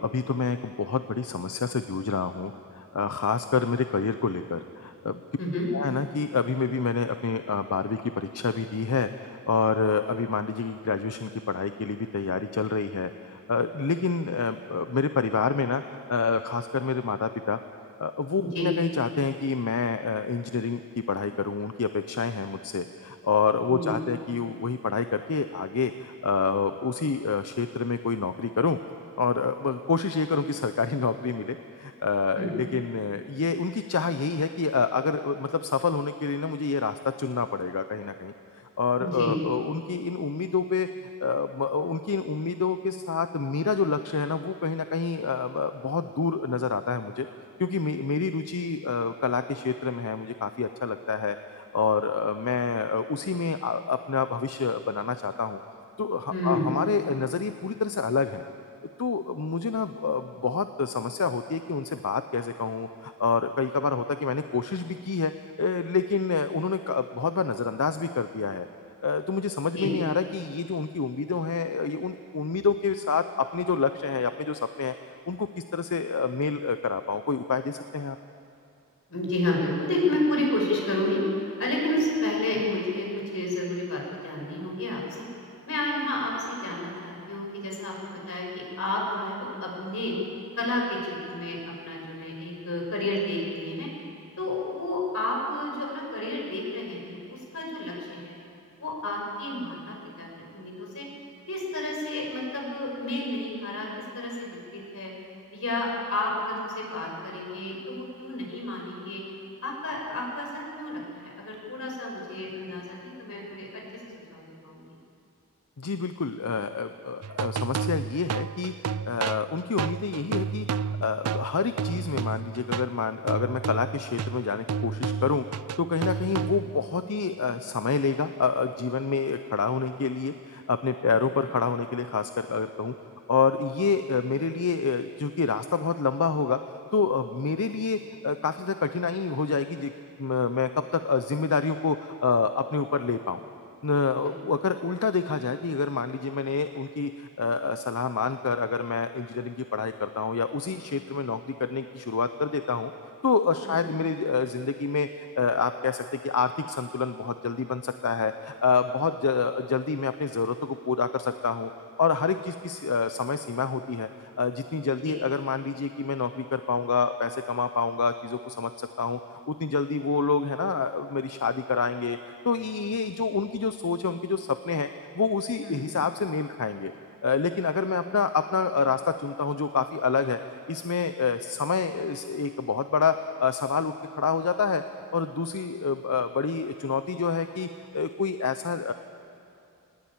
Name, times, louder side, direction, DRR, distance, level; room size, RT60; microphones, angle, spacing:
voice 1, 0.0-5.2 5.7-17.6 18.0-28.8 29.2-38.3 38.8-40.9 41.2-47.3 47.6-55.6 56.0-58.4 59.0-65.3 65.6-68.7 69.0-74.9 75.3-78.2 115.8-120.7 121.0-125.5 125.8-132.9 133.3-136.6 136.9-139.9 140.2-143.4 143.8-152.9 153.2-161.7 162.0-164.1 164.4-169.2 169.5-174.9 175.1-176.9 177.2-180.4 180.7-184.8 185.1-188.9, left 5 dB, 85° left, 10 dB, 0.7 m, -27 dB
voice 2, 18.4-18.7 23.7-23.9 32.3-32.5 39.0-39.3 56.3-56.7 69.7-69.9 79.1-85.3 85.7-90.2 90.5-93.9 94.4-98.3 98.8-101.1 101.5-103.9 104.1-105.1 105.5-109.2 109.6-113.8 114.3-114.8 126.1-126.2 144.2-144.4 153.6-153.8 165.0-165.1 175.6-175.8, left 1 dB, 65° left, 0 dB, 6.1 m, -31 dB
sound 1, 117.2-122.9 123.3-126.8, right 6 dB, 85° right, 0.4 m, -31 dB
20.5 x 20.0 x 8.8 m, 2.6 s
head